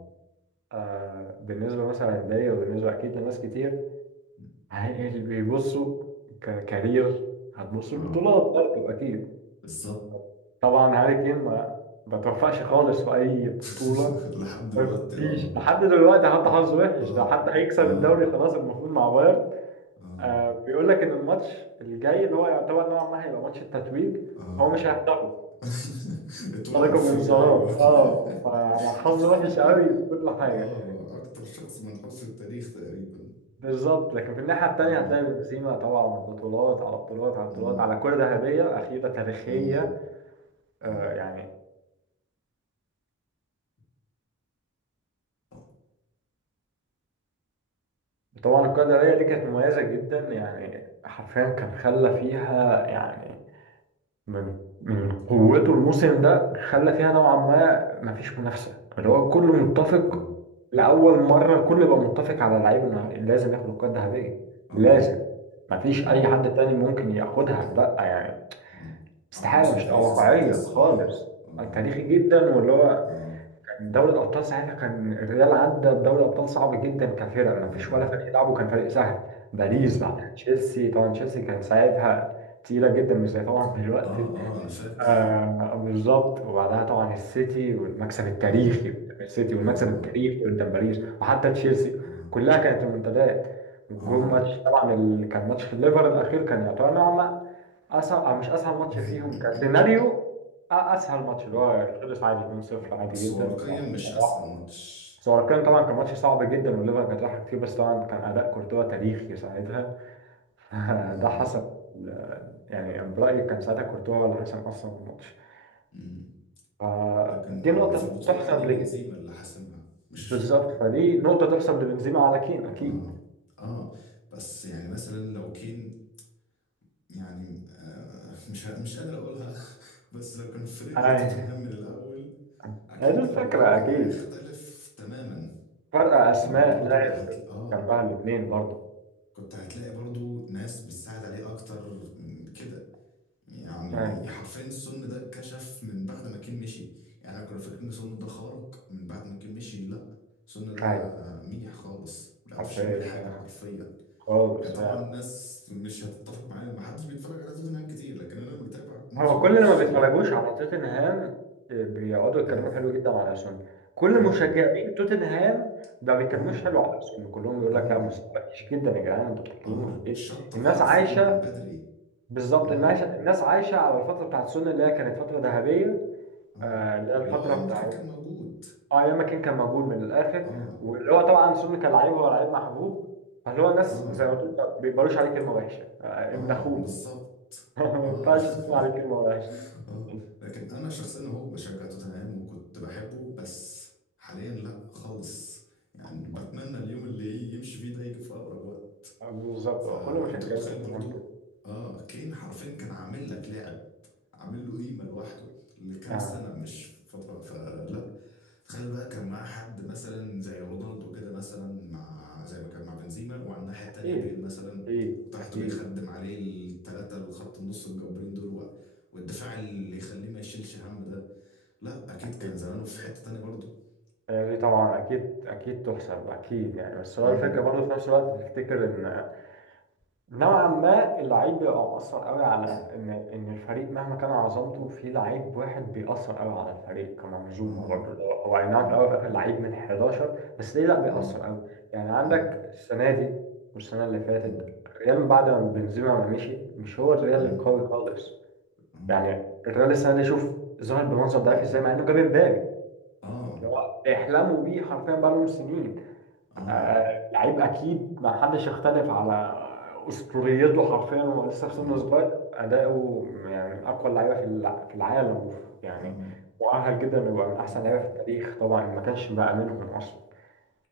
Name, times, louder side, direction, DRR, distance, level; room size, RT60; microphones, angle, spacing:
voice 1, 0.7-3.7 4.7-5.9 6.4-7.1 7.6-9.2 10.6-11.7 12.1-13.5 13.8-14.1 14.8-14.9 15.2-19.4 20.2-24.1 24.6-25.2 26.7-30.7 33.6-39.9 40.8-41.4 48.4-53.3 54.3-54.5 54.8-58.7 59.0-60.0 60.7-64.3 64.7-65.2 65.7-68.3 69.4-71.1 71.6-73.0 73.7-79.2 79.5-82.2 82.6-84.3 85.0-88.8 89.3-91.9 92.3-93.4 93.9-97.3 97.9-100.1 100.7-103.3 103.7-103.8 104.2-104.4 105.3-109.9 110.7-111.5 111.9-112.4 112.7-115.1 116.8-117.4 117.6-118.0 118.3-118.8 120.3-123.0 131.0-131.3 132.6-132.7 133.0-134.1 135.9-137.1 137.7-138.7 143.9-144.1 150.8-151.0 152.8-153.3 154.3-155.0 159.2-161.3 161.7-163.6 164.0-165.7 166.0-166.9 167.1-168.1 168.5-169.3 169.6-170.1 170.5-171.3 172.3-176.0 176.6-177.9 178.9-180.4 180.8-182.9 183.5-183.9 184.2-185.8 186.0-186.8 187.8-189.4 199.2-200.6 200.9-201.0 206.1-206.3 214.0-214.2 214.9-215.1 215.5-215.7 222.4-222.5 224.3-225.2 225.4-229.2 230.3-240.3 240.6-241.6 241.9-242.4 242.9-243.3 243.7-244.5 245.0-248.1 249.1-249.4 249.6-250.4 250.8-252.6 253.6-255.9 256.7-262.2 262.5-265.5 265.8-266.1 266.6-268.0 268.3-270.1, right 4 dB, 55° right, 7 dB, 0.3 m, -23 dB
voice 2, 9.6-10.0 13.6-15.5 17.0-17.3 17.8-18.1 20.0-20.3 24.4-24.9 25.6-28.4 28.7-29.7 30.5-33.3 34.8-35.1 37.5-37.9 39.4-39.8 40.8-41.1 45.5-45.6 60.0-60.3 64.7-65.0 66.0-66.2 68.7-68.9 69.3-70.9 71.5-71.8 73.0-73.4 77.6-78.0 79.7-80.0 84.0-85.2 88.4-88.8 89.6-90.1 92.0-92.3 94.0-94.4 98.9-99.6 101.5-101.6 103.1-105.2 111.0-111.4 115.9-116.3 117.3-119.8 120.1-120.5 122.8-123.1 123.6-125.9 127.1-132.3 132.9-135.5 136.4-137.8 139.3-142.8 143.5-150.0 150.5-153.9 154.6-160.1 162.5-162.7 164.1-164.4 166.3-166.7 167.7-168.1 169.6-171.8 172.6-172.9 176.5-176.8 177.2-178.7 180.4-180.8 183.9-184.2 186.3-187.3 187.5-187.6 188.0-188.8 189.4-190.1 190.4-193.9 194.2-195.6 195.9-198.8 199.5-201.2 201.6-203.8 204.4-205.5 205.8-214.9 215.3-223.7 227.2-227.6 232.7-232.8 237.6-238.0 238.8-239.0 241.1-241.3 242.2-242.4 244.4-244.6 247.3-247.6 248.9-249.2 251.5-251.7 253.2-253.6 256.5-256.9 261.7-262.0 265.9-266.4 267.6-267.8, left 1 dB, 65° left, -1 dB, 0.9 m, -38 dB
3.1 x 2.3 x 3.1 m, 0.87 s
head